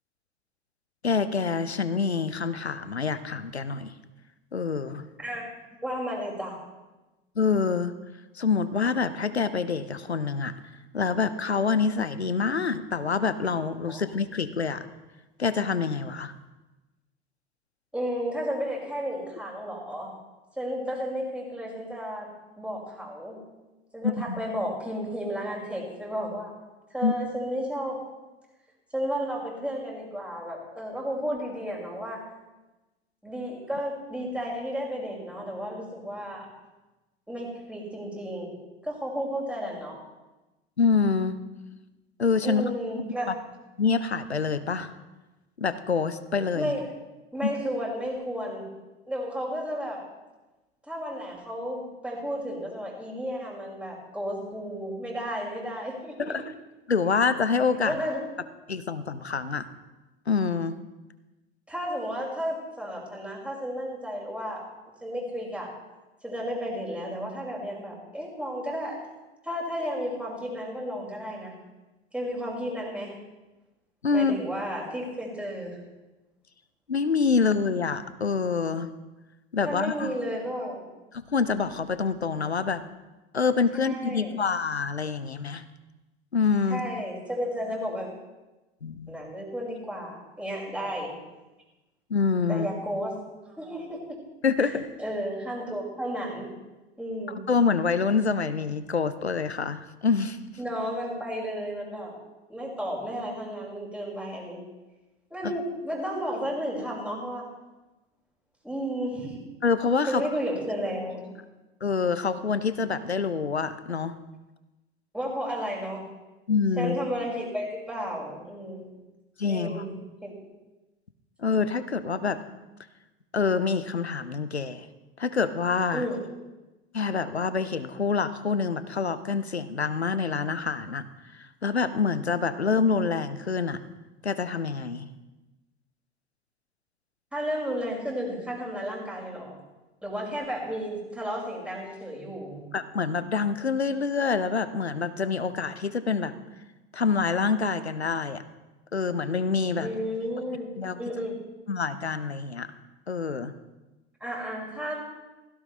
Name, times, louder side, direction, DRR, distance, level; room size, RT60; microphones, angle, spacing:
voice 1, 1.0-3.9 4.5-5.1 7.4-7.9 8.4-10.5 10.9-14.9 15.4-16.3 24.0-24.4 27.0-27.1 40.8-41.4 42.2-42.6 43.8-44.9 45.6-46.7 47.4-47.5 56.3-56.4 56.9-57.9 58.7-59.7 60.3-60.8 74.0-74.4 76.9-78.9 79.5-80.2 81.1-82.8 83.3-85.7 86.3-86.8 88.8-89.2 92.1-92.7 94.4-94.9 97.5-100.4 105.4-105.5 109.6-110.2 111.8-114.1 116.5-116.9 119.4-119.8 121.4-122.4 123.3-124.9 125.2-126.1 126.9-131.1 131.3-133.8 134.2-135.1 142.7-146.3 146.9-148.4 148.9-149.9 150.8-151.0 151.7-152.7 153.1-153.5, left 5 dB, 90° left, 14 dB, 0.7 m, -26 dB
voice 2, 5.2-6.6 13.9-14.0 17.9-20.1 20.6-22.3 22.6-23.4 23.9-26.5 26.9-28.0 28.9-32.2 33.2-36.5 37.3-38.5 38.8-40.0 42.4-43.3 46.5-46.9 47.3-48.7 49.1-50.0 50.9-56.4 57.8-58.2 61.7-64.7 65.0-65.7 66.2-69.0 69.4-71.5 72.1-73.2 74.1-75.8 79.6-80.8 83.8-84.4 86.7-88.1 89.1-91.1 92.5-93.2 93.5-94.2 94.6-96.5 97.0-97.4 100.6-102.1 102.5-104.6 105.3-107.5 108.6-109.4 110.1-111.2 115.1-116.0 116.8-118.9 119.5-119.9 120.2-120.4 125.9-126.3 137.3-139.6 140.0-142.7 149.8-150.7 151.0-151.4 154.2-155.0, equal, 5° right, -4 dB, 5.6 m, -33 dB
16.5 x 16.0 x 3.3 m, 1.1 s
figure-of-eight pair, 75°, 31 cm